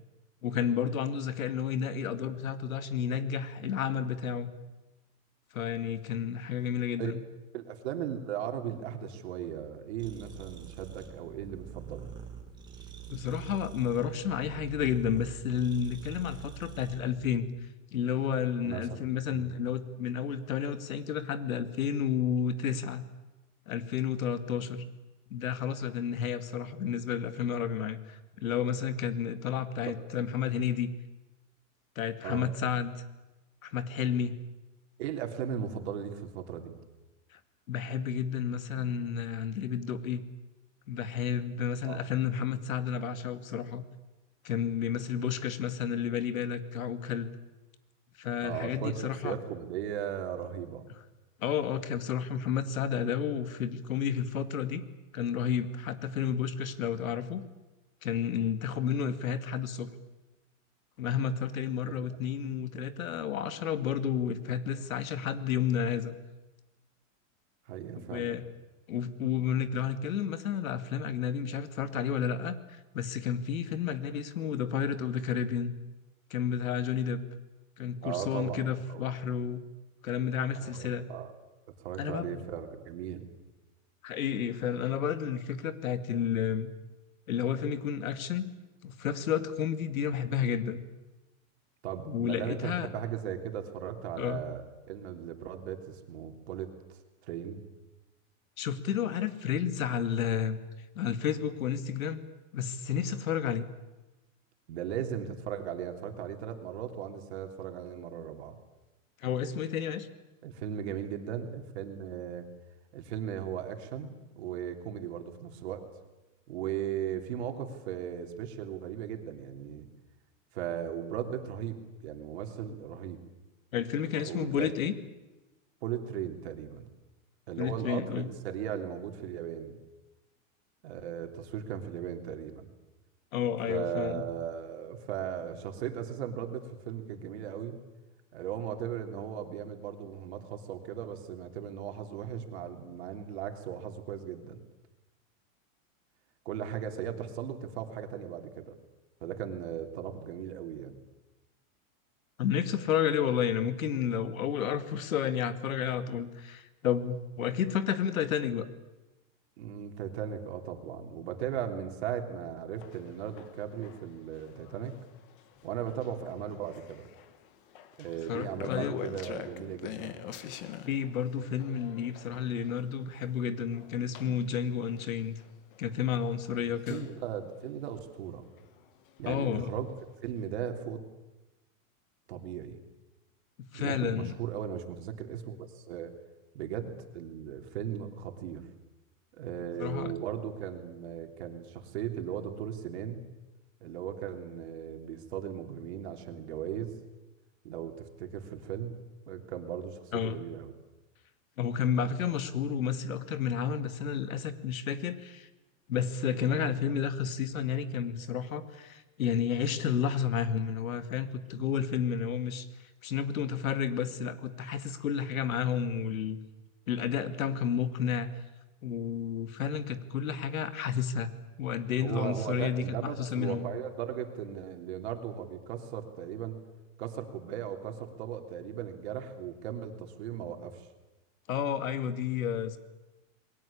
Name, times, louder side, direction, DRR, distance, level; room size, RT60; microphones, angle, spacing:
voice 1, 0.4-4.5 5.5-7.2 13.1-17.5 17.9-23.0 23.7-24.9 25.3-30.9 32.0-32.9 33.6-34.4 37.3-37.4 37.7-40.2 40.9-43.8 44.4-47.3 48.2-49.4 51.4-54.8 55.1-57.5 58.0-59.9 61.0-66.2 68.1-68.4 68.9-72.6 72.9-75.7 76.3-77.3 77.8-79.6 80.0-81.0 82.0-82.4 84.0-86.7 87.3-88.5 88.8-90.8 92.1-92.9 94.2-94.4 98.6-100.6 101.0-102.2 102.5-103.7 109.2-110.1 123.7-125.0 127.6-128.3 133.3-134.2 152.4-158.7 168.3-169.0 170.9-175.3 175.8-177.1 179.3-179.7 183.7-184.3 189.8-190.1 200.1-200.4 201.6-205.5 205.9-212.7 213.0-216.4 216.9-218.3 218.8-223.7 231.5-232.8, left 8 dB, 85° left, 11 dB, 2.4 m, -31 dB
voice 2, 7.5-12.1 18.6-19.5 29.8-29.9 32.2-32.6 35.0-36.7 41.8-42.0 48.4-50.9 61.9-62.1 67.7-68.3 78.0-79.1 80.6-81.3 81.7-83.3 91.8-97.6 104.7-108.6 110.4-112.5 112.9-115.9 116.5-119.9 120.5-123.2 124.2-124.7 125.8-126.9 127.5-129.8 130.8-132.7 133.7-137.8 138.3-144.6 146.4-148.8 149.2-151.0 159.6-165.0 165.6-167.1 168.0-170.2 176.6-178.4 179.2-179.9 180.2-181.0 182.3-182.8 183.7-186.1 186.5-188.7 189.3-193.2 193.8-197.0 197.6-199.0 199.3-200.7 222.0-226.6 227.0-230.9, right 9 dB, 50° right, 5 dB, 3.3 m, -37 dB
sound 1, 10.0-17.4, right 8 dB, 10° right, 2.0 m, -45 dB
sound 2, 162.8-177.4 178.6-179.7 180.1-180.2, left 10 dB, 40° left, 1.7 m, -45 dB
28.5 x 21.5 x 8.6 m, 1.1 s
supercardioid pair, 175°, 40 cm